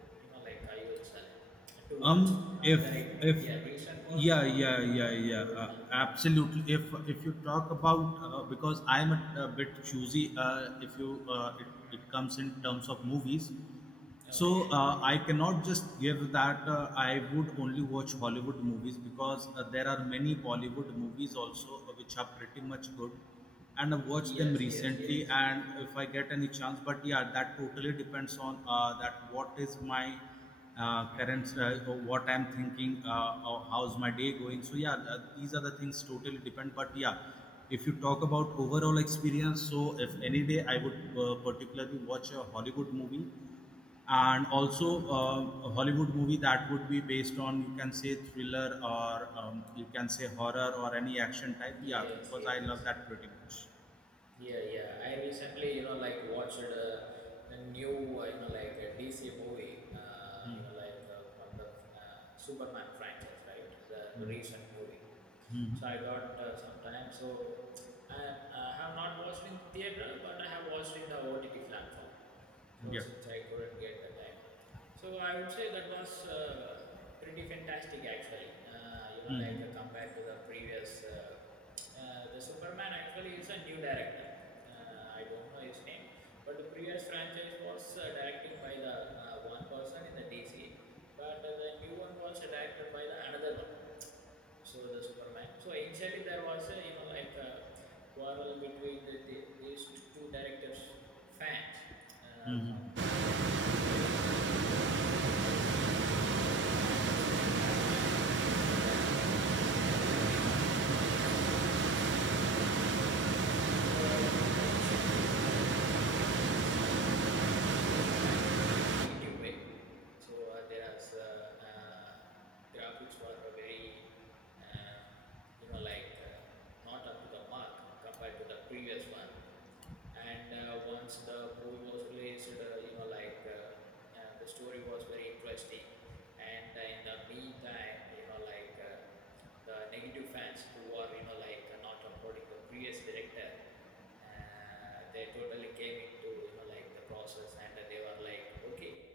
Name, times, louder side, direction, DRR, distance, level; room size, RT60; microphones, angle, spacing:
voice 1, 0.2-1.3 1.9-2.2 2.6-5.8 11.6-12.1 14.2-14.8 20.8-20.9 24.2-25.2 31.1-31.5 51.7-52.8 54.4-65.0 65.4-67.6 68.1-72.1 72.8-74.4 75.0-76.9 77.2-84.3 84.6-90.7 91.2-93.7 94.6-100.9 101.3-101.8 102.2-108.1 108.4-109.6 109.9-110.8 111.1-112.9 113.4-118.4 118.7-119.6 120.2-122.2 122.7-124.0 124.6-125.2 125.6-126.4 126.8-127.7 128.0-129.3 130.1-133.7 134.1-139.1 139.7-143.5 144.2-148.9, right 1 dB, 45° right, 2 dB, 1.0 m, -45 dB
voice 2, 2.0-2.4 2.6-3.0 3.2-3.5 4.1-10.7 11.0-11.5 12.1-13.5 14.3-21.8 22.2-22.3 22.6-23.1 23.8-30.2 30.8-37.2 37.7-43.2 44.1-52.9 53.5-53.6 60.4-60.6 64.2-64.4 65.5-65.8 72.8-73.0 79.3-79.6 102.5-102.8 110.4-110.7, left 1 dB, 5° left, 8 dB, 0.5 m, -34 dB
sound 1, 103.0-119.1, right 3 dB, 80° right, 0.7 m, -32 dB
26.5 x 11.0 x 3.2 m, 2.9 s
head